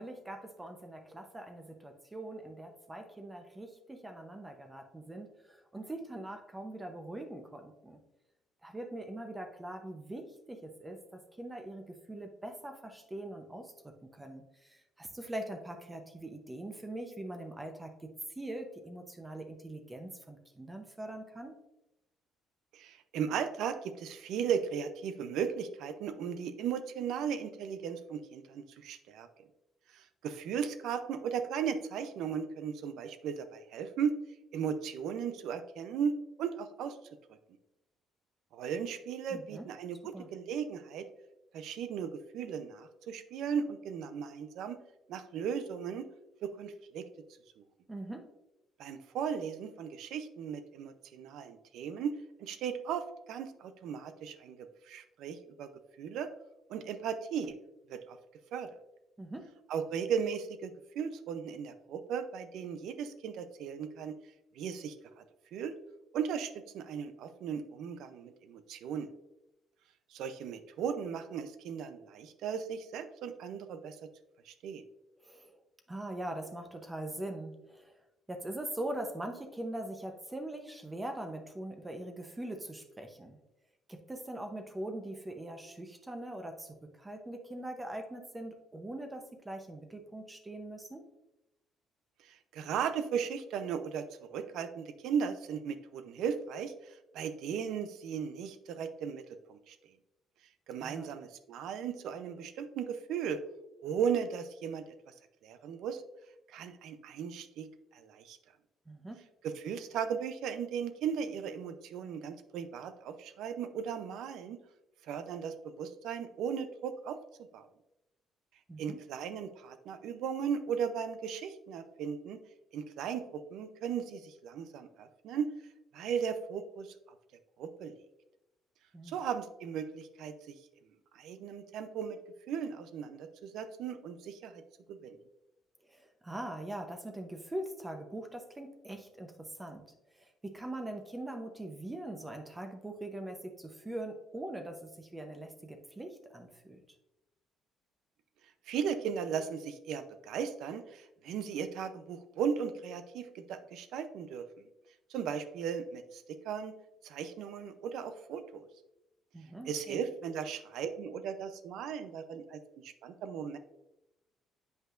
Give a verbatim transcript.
Neulich gab es bei uns in der Klasse eine Situation, in der zwei Kinder richtig aneinander geraten sind und sich danach kaum wieder beruhigen konnten. Da wird mir immer wieder klar, wie wichtig es ist, dass Kinder ihre Gefühle besser verstehen und ausdrücken können. Hast du vielleicht ein paar kreative Ideen für mich, wie man im Alltag gezielt die emotionale Intelligenz von Kindern fördern kann? Im Alltag gibt es viele kreative Möglichkeiten, um die emotionale Intelligenz von Kindern zu stärken. Gefühlskarten oder kleine Zeichnungen können zum Beispiel dabei helfen, Emotionen zu erkennen und auch auszudrücken. Rollenspiele bieten Mhm, eine gute super. Gelegenheit, verschiedene Gefühle nachzuspielen und gemeinsam nach Lösungen für Konflikte zu suchen. Mhm. Beim Vorlesen von Geschichten mit emotionalen Themen entsteht oft ganz automatisch ein Gespräch über Gefühle und Empathie wird oft gefördert. Mhm. Auch regelmäßige Gefühlsrunden in der Gruppe, bei denen jedes Kind erzählen kann, wie es sich gerade fühlt, unterstützen einen offenen Umgang mit Emotionen. Solche Methoden machen es Kindern leichter, sich selbst und andere besser zu verstehen. Ah ja, das macht total Sinn. Jetzt ist es so, dass manche Kinder sich ja ziemlich schwer damit tun, über ihre Gefühle zu sprechen. Gibt es denn auch Methoden, die für eher schüchterne oder zurückhaltende Kinder geeignet sind, ohne dass sie gleich im Mittelpunkt stehen müssen? Gerade für schüchterne oder zurückhaltende Kinder sind Methoden hilfreich, bei denen sie nicht direkt im Mittelpunkt stehen. Ah, Gemeinsames Malen zu einem bestimmten Gefühl, ohne dass jemand etwas erklären muss, kann ein Einstieg erleichtern. mhm. Gefühlstagebücher, in denen Kinder ihre Emotionen ganz privat aufschreiben oder malen, fördern das Bewusstsein, ohne Druck aufzubauen. In Mhm. kleinen Partnerübungen oder beim Geschichtenerfinden in Kleingruppen können Sie sich langsam öffnen, weil der Fokus auf der Gruppe liegt. So Mhm. haben Sie die Möglichkeit, sich im eigenen Tempo mit Gefühlen auseinanderzusetzen und Sicherheit zu gewinnen. Ah, ja, das mit dem Gefühlstagebuch, das klingt echt interessant. Wie kann man denn Kinder motivieren, so ein Tagebuch regelmäßig zu führen, ohne dass es sich wie eine lästige Pflicht anfühlt? Viele Kinder lassen sich eher begeistern, wenn sie ihr Tagebuch bunt und kreativ geda- gestalten dürfen. Zum Beispiel mit Stickern, Zeichnungen oder auch Fotos. Mhm, Es okay. hilft, wenn das Schreiben oder das Malen darin als entspannter Moment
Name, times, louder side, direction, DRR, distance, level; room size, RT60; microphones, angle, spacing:
voice 1, 0.0-8.0 8.6-13.7 14.0-21.5 39.3-39.7 40.1-40.3 47.9-48.3 59.2-59.5 75.2-75.6 75.9-77.9 78.3-83.4 83.9-91.0 100.8-101.1 108.9-109.2 118.7-119.0 128.9-129.1 135.9-139.8 140.1-146.8 159.3-160.0, right 1 dB, 15° right, 5 dB, 0.8 m, -42 dB
voice 2, 22.7-29.3 29.9-34.1 34.5-36.1 36.4-37.0 38.5-41.1 41.5-44.8 45.1-46.1 46.4-47.0 47.6-47.7 48.8-55.7 56.0-56.3 56.7-57.5 57.9-58.2 58.5-58.8 59.7-64.2 64.5-65.2 65.5-65.7 66.1-69.1 70.1-74.1 74.5-74.8 92.2-99.2 99.5-99.8 100.7-103.4 103.8-105.1 105.4-106.0 106.5-108.4 109.4-114.6 115.0-117.2 117.5-117.7 118.8-122.4 122.7-125.5 125.9-126.9 127.6-127.9 129.0-130.5 131.1-132.2 132.5-134.6 134.9-135.2 148.7-154.4 155.1-156.7 157.0-158.6 159.7-163.6, right 7 dB, 75° right, 10 dB, 0.6 m, -36 dB
8.0 x 5.3 x 2.5 m, 0.90 s
cardioid pair, 110°, 0 cm